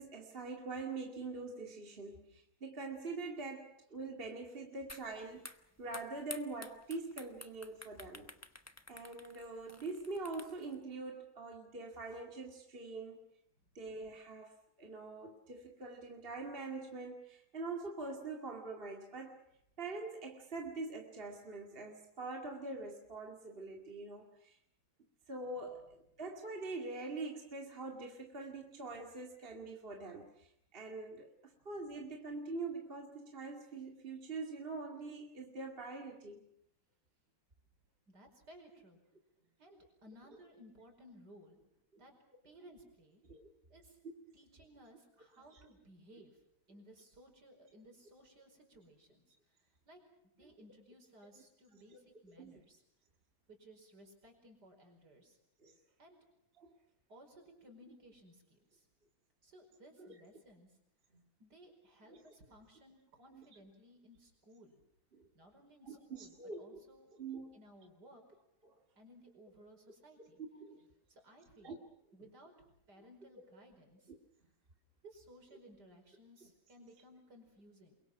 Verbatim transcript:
aside while making those decisions. They consider that will benefit the child rather than what is convenient for them. And uh, this may also include uh, their financial strain. They have, you know, difficult in time management and also personal compromise. But parents accept these adjustments as part of their responsibility. You know, so that's why they rarely express how difficult the choices can be for them. And of course, yet they continue because the child's fu- futures, you know, only is their priority. That's very true. And another important role that parents play is teaching us how to behave in this social in this social situations. Like they introduce us to basic manners, which is respecting for elders, and also the communication skills. So these lessons they help us function confidently in school, not only in school but also in our work and in the overall society. So I feel without parental guidance, these social interactions can become confusing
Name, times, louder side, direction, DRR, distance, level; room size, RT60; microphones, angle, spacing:
voice 1, 0.0-5.5 5.8-8.3 8.9-13.2 13.7-19.4 19.8-24.6 25.3-36.5 43.3-43.5 51.7-52.0 52.4-52.6 55.6-55.7 56.6-56.7 60.0-60.1 62.1-62.2 63.3-63.4 65.1-65.3 65.9-66.8 67.2-67.6 68.6-68.8 70.5-70.8 71.6-71.8, right 3 dB, 30° right, 1 dB, 2.3 m, -44 dB
sound 1, 4.9-5.1 5.4-10.7, left 2 dB, 15° left, 0.6 m, -51 dB
voice 2, 38.1-39.0 39.6-41.6 42.0-42.1 42.4-43.2 43.7-44.0 44.3-46.4 46.7-50.0 50.4-52.8 53.5-55.4 56.0-56.2 57.1-58.9 59.4-60.8 61.4-64.8 65.3-67.1 67.5-68.2 69.0-70.4 71.1-71.8 72.1-74.1 75.0-78.0, equal, 55° right, 4 dB, 5.6 m, -59 dB
29.0 x 23.5 x 6.0 m, 0.75 s
omnidirectional pair, 2.1 m